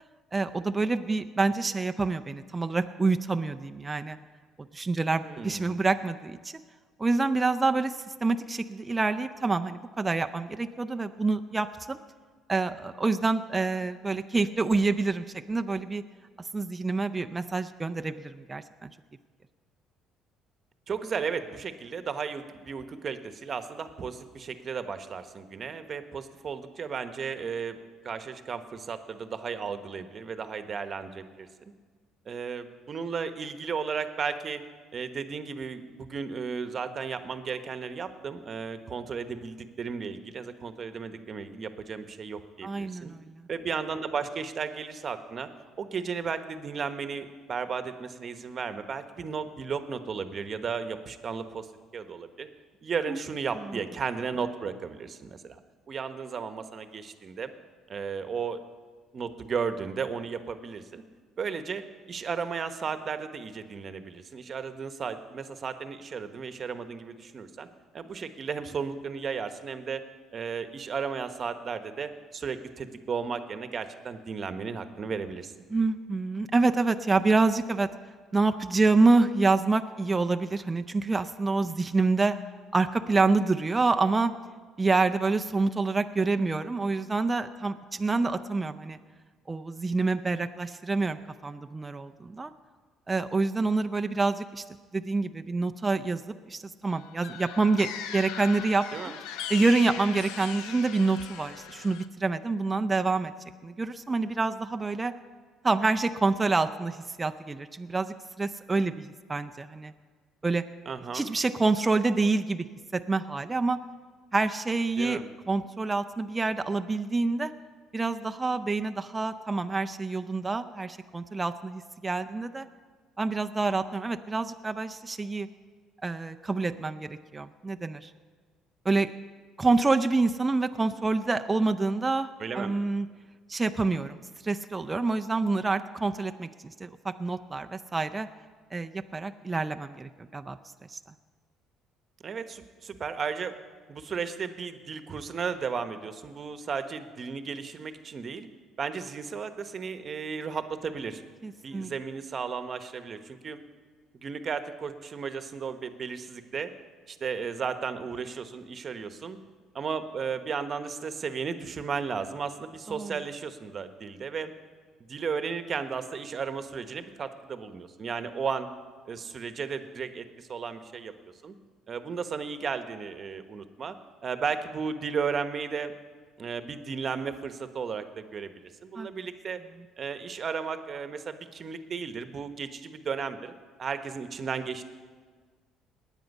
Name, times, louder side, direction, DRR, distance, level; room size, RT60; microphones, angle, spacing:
voice 1, 0.3-4.2 4.6-6.5 7.0-8.0 8.2-12.0 12.5-16.0 16.5-18.9 42.6-43.3 53.1-53.2 75.7-77.9 78.3-82.4 82.7-84.3 84.8-89.0 89.5-92.5 93.1-94.6 94.9-98.9 99.5-103.3 103.6-105.1 105.6-109.9 110.4-110.6 111.1-112.6 112.9-113.8 114.3-115.2 115.5-117.5 117.9-122.7 123.2-125.5 126.0-128.1 128.9-129.1 129.6-132.3 132.5-133.1 133.5-134.2 134.4-138.3 138.7-140.6 140.9-141.0 151.4-151.9 162.9-163.1 179.0-179.1, right 3 dB, 20° right, 8 dB, 0.5 m, -27 dB
voice 2, 5.2-5.8 20.9-27.8 28.0-31.5 32.3-34.6 34.9-43.1 43.5-45.5 45.8-51.7 51.9-52.5 52.8-55.6 55.9-57.5 57.9-58.6 59.1-61.0 61.4-67.7 67.9-70.0 70.3-75.5 98.9-99.2 110.8-111.3 115.0-115.3 132.4-132.8 142.2-143.5 143.9-148.5 148.8-151.2 151.6-153.6 154.2-156.7 157.1-159.4 159.7-164.5 165.1-168.7 169.1-171.1 171.4-171.5 171.9-173.9 174.2-175.9 176.4-179.6 180.0-183.5 183.8-184.8, right 6 dB, 40° right, 9 dB, 1.0 m, -34 dB
sound 1, 96.9-102.1, left 9 dB, 90° left, 0.7 m, -39 dB
19.5 x 9.1 x 5.4 m, 1.5 s
cardioid pair, 105°, 0 cm